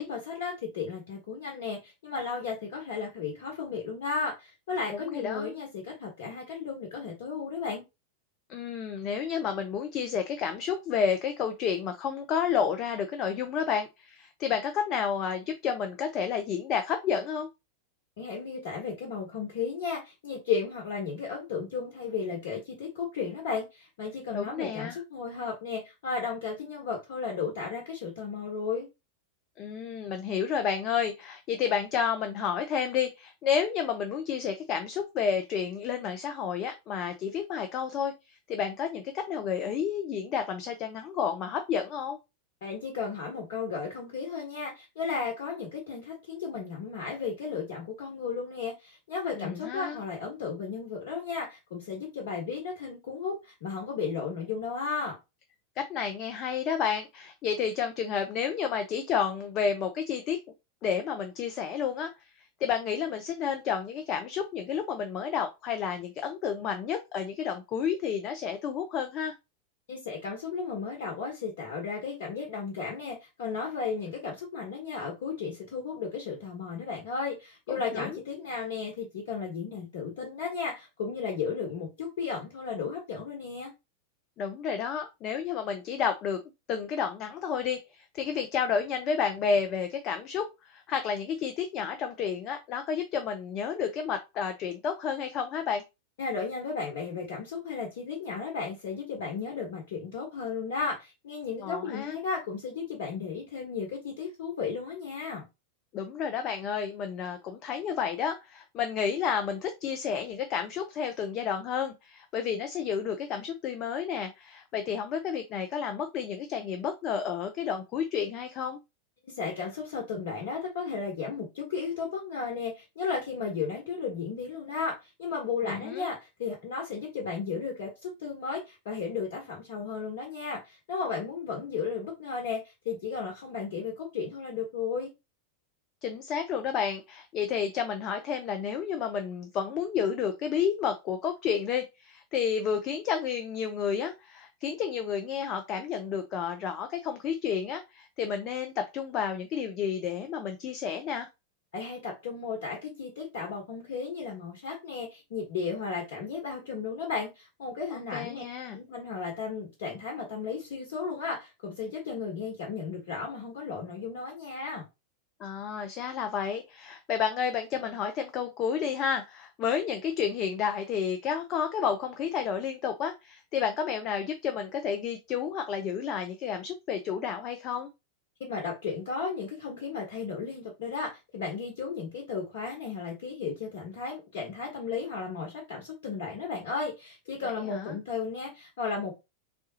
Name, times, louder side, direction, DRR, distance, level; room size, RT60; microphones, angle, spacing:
voice 1, 0.0-7.8 18.2-28.9 42.6-55.2 69.9-83.7 96.2-105.4 119.2-135.1 151.7-158.4 158.7-164.8 178.4-189.1, left 5 dB, 55° left, 1 dB, 1.2 m, -34 dB
voice 2, 4.9-5.5 8.5-17.5 24.3-25.0 29.6-42.2 49.3-50.0 55.8-60.4 60.8-62.1 62.6-69.3 77.7-78.2 84.4-86.4 86.7-95.8 101.6-102.2 105.9-118.8 125.6-126.1 136.0-151.3 157.9-158.8 165.4-177.9 187.7-188.0, left 7 dB, 35° left, 6 dB, 0.6 m, -31 dB
4.3 x 3.5 x 2.8 m, 0.25 s
figure-of-eight pair, 90°, 0 cm